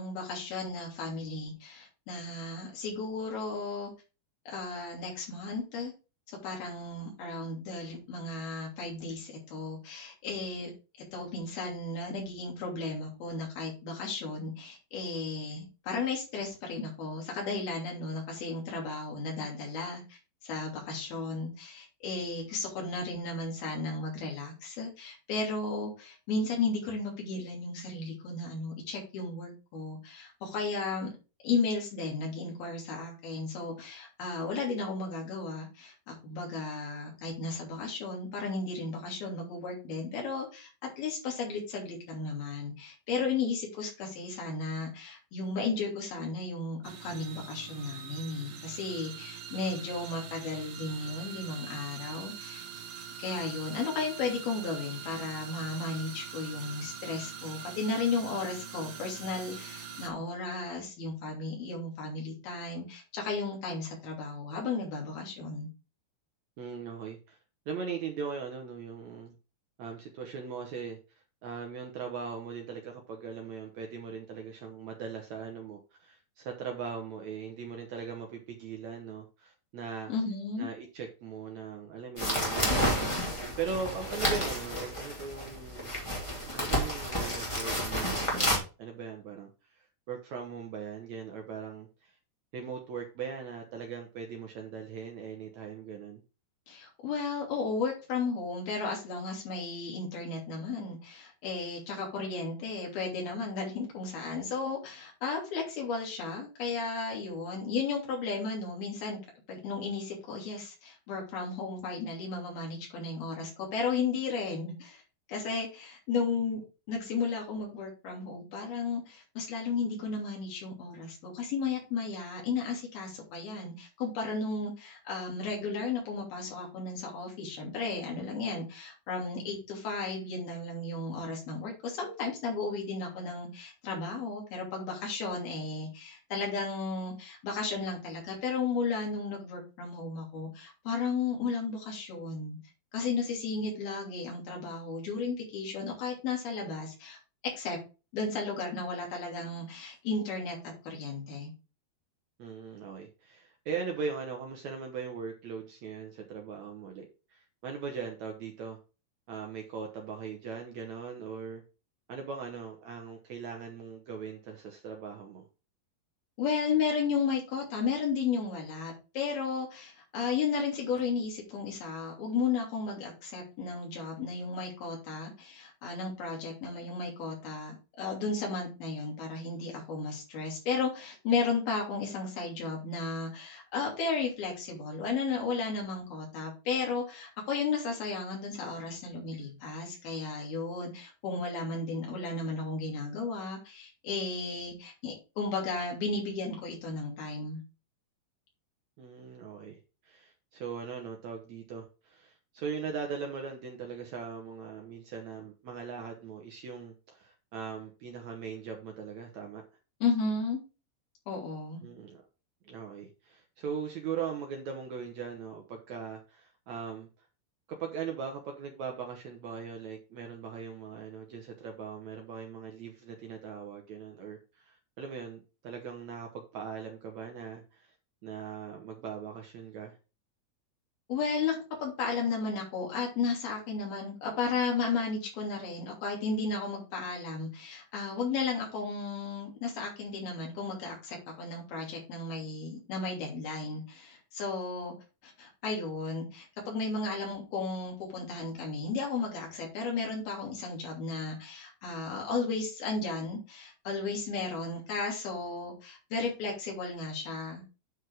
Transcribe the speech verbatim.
bakasyon na family na siguro, ah, next month. So, parang around the mga five days ito. Eh, ito minsan na nagiging problema ko na kahit bakasyon, eh, parang na-stress pa rin ako sa kadahilanan 'no, na kasi yung trabaho nadadala sa bakasyon. Eh, gusto ko na rin naman sanang mag-relax, pero minsan hindi ko rin mapigilan yung sarili ko na ano, i-check yung work ko o kaya emails din nag-i-inquire sa akin. So, ah, wala din akong magagawa. Ah, kumbaga kahit nasa bakasyon, parang hindi rin bakasyon, magwo-work din, pero at least pasaglit-saglit lang naman. Pero iniisip ko s- kasi sana yung ma-enjoy ko sana yung upcoming bakasyon namin, eh. Kasi medyo matagal din yun, limang araw. Kaya yun, ano kayang puwede kong gawin para ma-manage ko yung stress ko, pati na rin yung oras ko, personal na oras, yung fami yung family time, tsaka yung time sa trabaho habang nagbabakasyon. Hmm, okey. Alam mo naiintindihan ko yung ano 'no, yung, um, sitwasyon mo kasi, um, yung trabaho mo din talaga kapag alam mo yun, puwede mo rin talaga siyang madala sa ano mo, sa trabaho mo, eh, hindi mo rin talaga mapipigilan 'no, na Mhm. na i-check mo ng alam mo yun, ng oras. Pero, um, ano ba yung ano, ano ba yung ano ba yung line of work mo? Ano ba yan, parang work from home ba yan, ganyan or parang remote work ba yan na talagang puwede mo siyang dalhin anytime, gano'n? Well, oo, work from home, pero as long as may internet naman, eh, tsaka kuryente, puwede naman dalhin kung saan. So, ah, flexible siya kaya yun, yun yung problema 'no, minsan pa 'pag nung inisip ko, "Yes, work from home finally mama-manage ko na yung oras ko." Pero hindi rin. Kasi nung nagsimula akong mag-work from home, parang mas lalong hindi ko na-manage yung oras ko. Kasi maya't maya inaasikaso ka 'yan. Kumpara nung, um, regular na pumapasok ako nun sa office, siyempre ano lang 'yan, from eight to five yun na lang yung oras ng work ko. Sometimes nag-uuwi din ako ng trabaho, pero 'pag bakasyon, eh, talagang bakasyon lang talaga. Pero mula nung nag-work from home ako, parang walang bakasyon. Kasi nasisingit lagi ang trabaho during vacation o kahit nasa labas, except do'n sa lugar na wala talagang internet at kuryente. Hmm, okey. Eh, ano ba yung ano, kamusta naman ba yung workloads ngayon sa trabaho mo? Like, ano ba diyan, tawag dito, ah, may quota ba kayo diyan, gano'n or ano bang ano, ang kailangan mong gawin ta sa trabaho mo? Well, meron yung may quota, meron din yung wala. Pero, ah, yun na rin siguro iniisip kong isa, 'wag muna akong mag-accept ng job na yung may quota, ah, ng project na may yung may quota, ah, dun sa month na yun para hindi ako ma-stress. Pero meron pa akong isang side job na, ah, very flexible, wala na wala namang quota. Pero ako yung nasasayangan dun sa oras na lumilipas, kaya yun, kung wala man din wala naman akong ginagawa, eh Hi kumbaga binibigyan ko ito ng time. Hmm, okey. So ano 'no, tawag dito, so yung nadadala mo lang din talaga sa mga minsan na mga lakad mo is yung, um, pinaka-main job mo talaga, tama? Mhm, oo. Hmm, okey. So siguro ang maganda mong gawin diyan 'no, pagka, um kapag ano ba, kapag nagbabakasyon ba kayo, like meron ba kayong mga ano diyan sa trabaho, meron ba kayong mga leave na tinatawag gano'n or alam mo 'yun, talagang nakakapagpaalam ka ba na na magbabakasyon ka? Well, nakakapagpaalam naman ako at nasa akin naman, ah, para ma-manage ko na rin o kahit hindi na ako magpaalam, ah, 'wag na lang akong nasa akin din naman kung mag-a-accept ako ng project ng may na may deadline. So, ayun, kapag may mga alam kong pupuntahan kami, hindi ako mag-a-accept. Pero meron pa akong isang job na, ah, always andiyan, always meron, kaso very flexible nga siya.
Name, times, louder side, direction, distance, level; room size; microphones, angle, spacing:
voice 1, 0.0-3.9 4.5-5.9 6.3-10.7 11.1-20.2 20.4-31.1 31.4-52.6 53.2-65.7 80.1-80.7 96.7-109.2 109.5-115.0 115.3-116.6 116.9-142.6 142.9-147.2 147.6-147.8 148.1-150.6 150.8-151.5 166.4-197.6 210.0-210.6 211.3-211.8 231.1-244.9 245.2-257.6, left 4 dB, 65° left, 4.8 m, -34 dB
sound 1, 46.8-60.1, right 8 dB, 60° right, 1.8 m, -44 dB
voice 2, 66.6-67.4 67.7-69.3 69.8-80.1 80.6-86.0 86.5-92.2 92.5-96.2 152.4-158.8 159.3-161.6 162.1-165.5 199.0-199.8 200.0-209.6 211.8-212.2 212.6-217.1 217.7-227.9 228.2-229.9, right 6 dB, 80° right, 1.6 m, -40 dB
sound 2, 82.2-88.6, equal, 10° left, 1.7 m, -30 dB
9.6 x 4.8 x 4.7 m
omnidirectional pair, 4.8 m